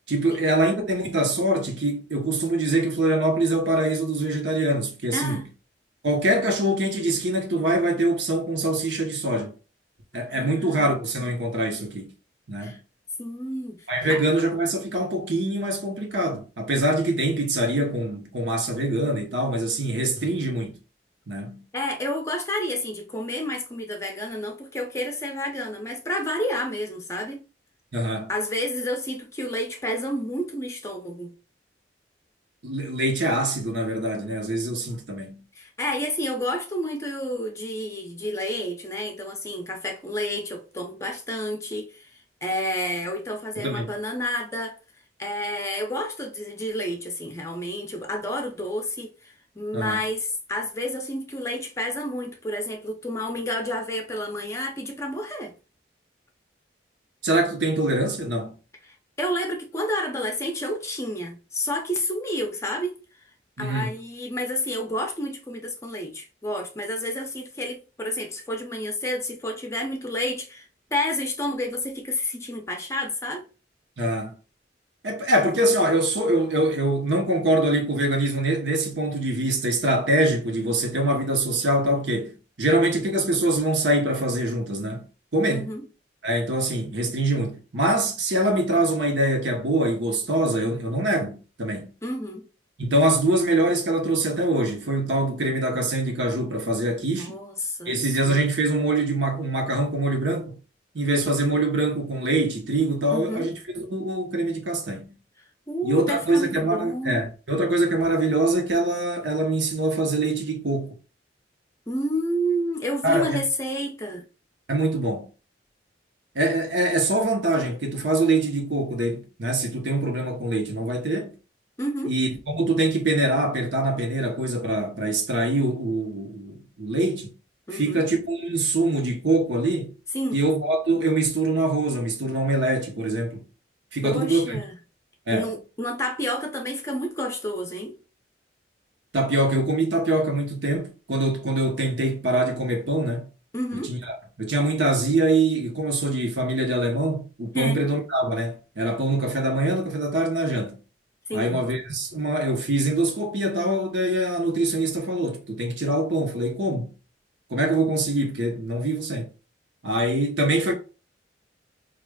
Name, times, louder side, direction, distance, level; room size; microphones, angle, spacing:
voice 1, 0.1-5.4 6.0-9.5 10.1-12.1 12.5-12.7 13.9-20.8 21.3-21.6 27.9-28.3 32.6-35.4 43.6-43.9 49.7-50.0 57.2-58.5 63.6-63.9 74.0-74.3 75.0-82.3 82.6-85.0 85.3-85.7 86.2-91.9 92.8-97.3 97.9-100.6 100.9-105.1 105.8-111.0 113.0-113.4 114.7-115.3 116.3-121.3 122.1-122.3 122.5-127.3 127.7-129.9 130.3-133.4 133.9-134.6 135.3-135.5 139.1-143.3 143.8-150.8 151.3-156.9 157.5-159.3 159.8-160.7, right 1 dB, 85° right, 1.0 m, -24 dB
voice 2, 5.1-5.5 10.3-10.8 12.6-12.8 13.2-14.2 21.7-27.4 28.3-31.3 35.6-42.1 42.4-44.8 45.2-55.5 58.9-63.0 63.6-70.6 70.9-73.4 85.5-85.9 92.0-92.5 97.2-98.0 103.1-103.5 105.7-107.2 111.9-114.3 121.8-122.1 127.7-128.0 130.1-130.4 134.0-134.8 135.3-138.0 143.5-143.9 147.5-147.8 151.3-151.6, equal, 15° left, 0.5 m, -30 dB
4.8 x 2.4 x 2.3 m
head